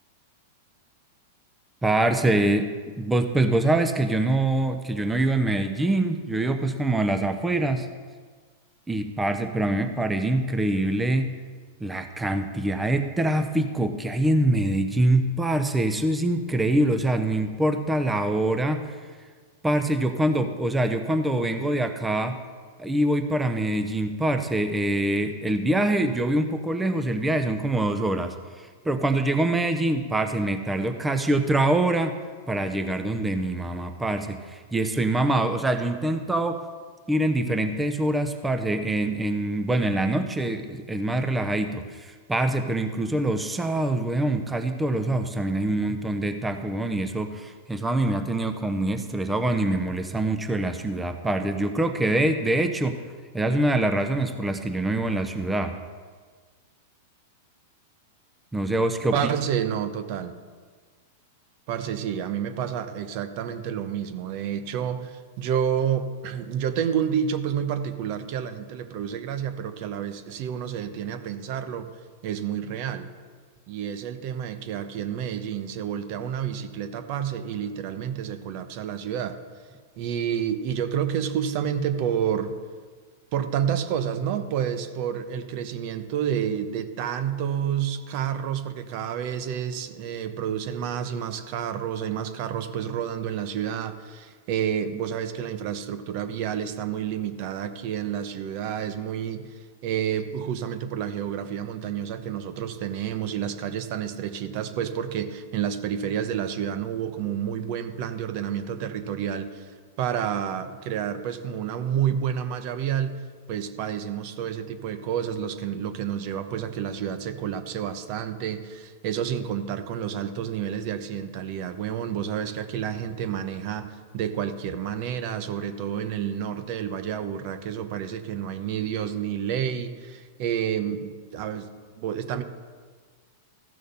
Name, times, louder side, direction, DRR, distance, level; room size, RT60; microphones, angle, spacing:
voice 1, 1.8-7.9 8.9-11.3 11.8-19.0 19.6-22.4 22.8-32.2 32.5-36.6 37.1-53.0 53.3-55.8 58.5-59.2, right 1 dB, 10° right, 7 dB, 0.8 m, -24 dB
voice 2, 59.1-60.3 61.7-71.9 72.2-73.1 73.7-79.4 80.0-82.6 83.3-109.7 110.0-113.2 113.5-132.4, right 9 dB, 55° right, 10 dB, 1.0 m, -29 dB
14.5 x 6.3 x 7.0 m, 1.5 s
hypercardioid pair, 120°, 0 cm